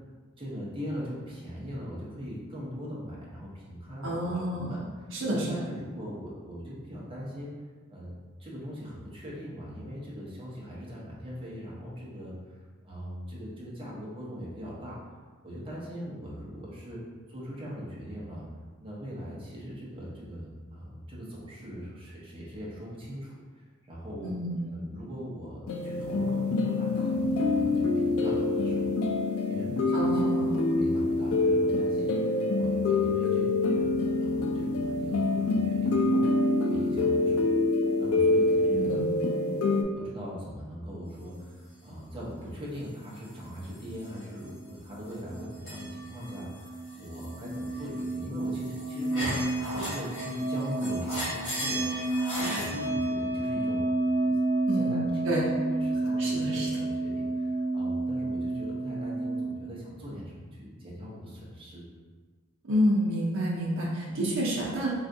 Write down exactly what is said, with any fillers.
这个跌了就便宜了，我就可以更多地买，然后平摊我的成本。哦，是的是的。但是如果我我就比较担心，呃，这个东西很不确定嘛，因为这个消息还是在满天飞，然后这个，呃，这个这个价格波动也比较大。我就担心我如果是做出这样的决定了，那未来其实这个这个，呃，这个走势谁谁谁也说不清楚。然后，呃，嗯。如果我去投入更多的话，可能这个就会影响到我的收入，因为目前的情况可能影响不大，但是我担心我会因为这个这个，呃，这个决定做出决定之后会影响我的收入。那么所以我就觉得，不知道怎么能够说，呃，在我不确定它是涨还是跌，还是它的未来会怎么样的情况下，我该怎么做决定。因为我其实其实我后期交入了对，是的是的。啊，但是我就觉得不太甘心，我总觉得想做点什么去减小我的损失。嗯，明白明白，的确是啊，那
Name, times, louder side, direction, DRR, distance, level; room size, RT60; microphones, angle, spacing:
voice 1, 0.4-7.5 7.9-8.1 8.4-15.1 15.4-17.0 17.3-18.4 18.8-23.6 23.9-24.3 24.6-30.4 30.7-36.2 36.6-37.5 38.0-39.0 40.0-51.9 52.3-53.9 54.2-54.4 54.7-55.5 55.8-61.8, equal, 25° right, -6 dB, 0.7 m, -40 dB
voice 2, 4.0-4.7 5.1-5.6 24.2-24.7 29.9-30.8 38.7-39.1 54.7-55.5 56.2-56.7 62.7-65.0, equal, 60° right, -5 dB, 0.6 m, -29 dB
sound 1, 25.7-39.8, left 2 dB, 75° left, 0.4 m, -26 dB
sound 2, 43.8-44.6 44.9-59.4, right 2 dB, 60° left, 1.4 m, -31 dB
3.3 x 2.5 x 2.6 m, 1.4 s
head